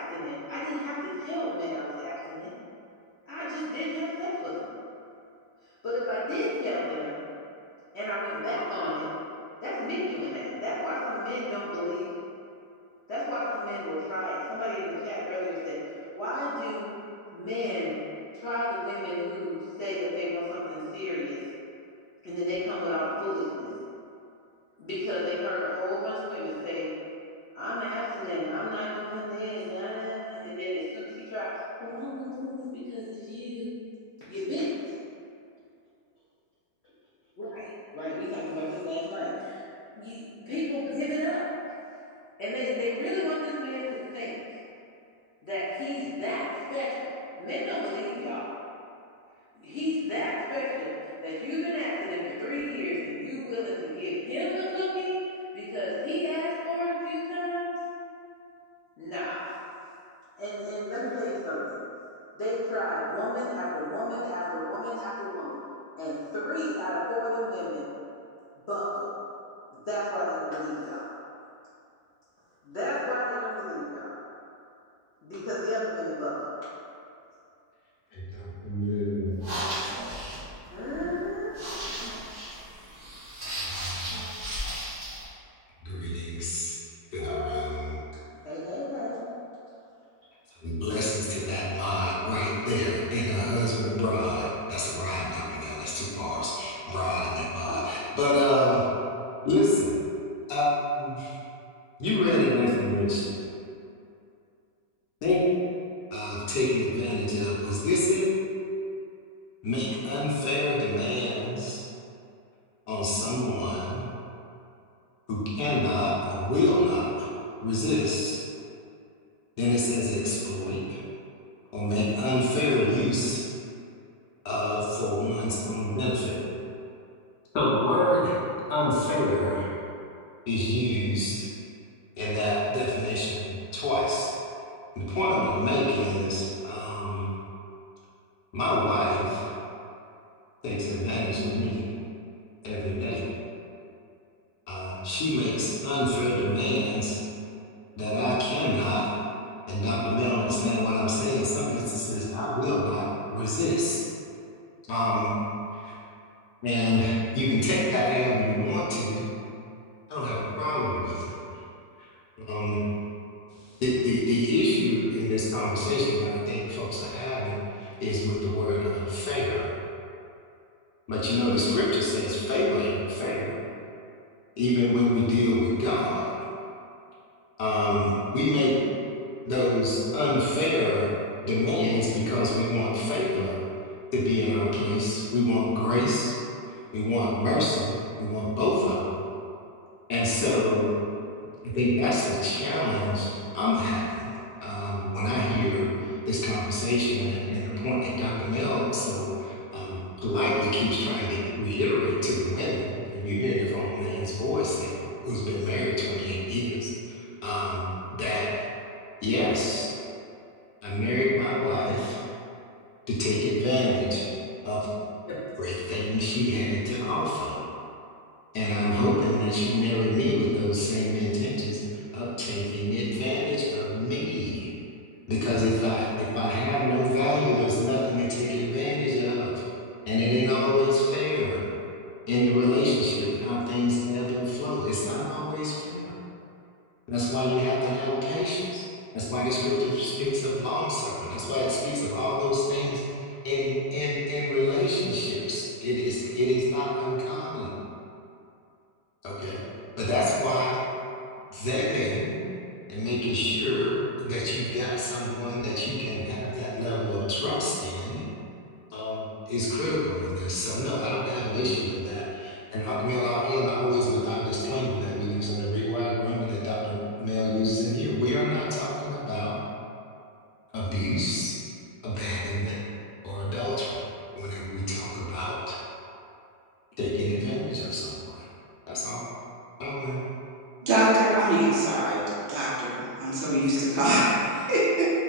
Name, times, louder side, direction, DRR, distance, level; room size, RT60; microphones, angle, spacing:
voice 1, 0.0-2.5 3.3-4.7 5.6-7.3 7.9-9.1 9.6-12.2 13.1-16.9 17.3-18.0 18.3-21.4 22.2-23.7 24.8-26.9 27.5-31.5 31.8-33.7 34.3-34.9 37.4-37.6 37.9-39.7 40.0-41.5 42.4-44.6 45.4-48.5 49.5-55.2 55.5-57.8 59.0-59.6 60.4-61.8 62.3-65.6 66.0-67.9 68.7-69.1 69.7-71.1 72.6-74.1 75.2-76.3 80.7-81.5 87.2-87.6 88.4-89.2 97.6-97.9, left 1 dB, 90° left, -12 dB, 0.5 m, -32 dB
voice 2, 78.1-79.5 83.7-84.1 85.8-86.6 87.1-87.8 90.6-98.8 99.4-100.0 100.5-100.6 100.9-101.3 102.0-103.5 105.2-105.4 106.1-108.3 109.6-111.8 112.9-114.1 115.3-117.3 117.6-118.4 119.6-121.0 121.7-123.5 124.4-126.4 127.5-128.3 128.7-129.7 130.5-131.5 132.2-134.3 135.0-137.3 138.5-139.4 140.6-141.8 142.6-143.2 144.7-147.2 148.0-149.1 149.7-154.0 154.9-155.3 155.8-156.0 156.6-159.3 160.1-161.6 162.0-162.1 162.4-162.9 163.8-169.7 171.1-173.6 174.6-176.3 177.6-178.8 179.5-181.1 181.4-183.6 184.1-186.3 186.9-189.2 190.1-190.9 191.6-207.9 208.2-208.6 209.2-209.9 210.8-212.2 213.1-214.3 214.6-214.9 215.2-217.6 218.5-224.7 225.3-229.6 230.1-231.6 232.3-236.1 237.1-238.8 239.1-247.7 249.2-249.6 250.0-250.8 251.5-252.4 252.9-258.3 258.9-269.6 270.7-271.6 272.0-272.8 273.2-274.1 274.4-275.8 277.0-278.5 278.9-279.2 279.8-280.2, left 1 dB, 70° left, -7 dB, 1.2 m, -27 dB
sound 1, 79.3-85.3, equal, 25° right, 0.8 m, -35 dB
voice 3, 280.8-282.2 282.5-285.1, right 1 dB, 75° right, -8 dB, 0.4 m, -23 dB
3.3 x 2.3 x 3.8 m, 2.6 s
omnidirectional pair, 2.1 m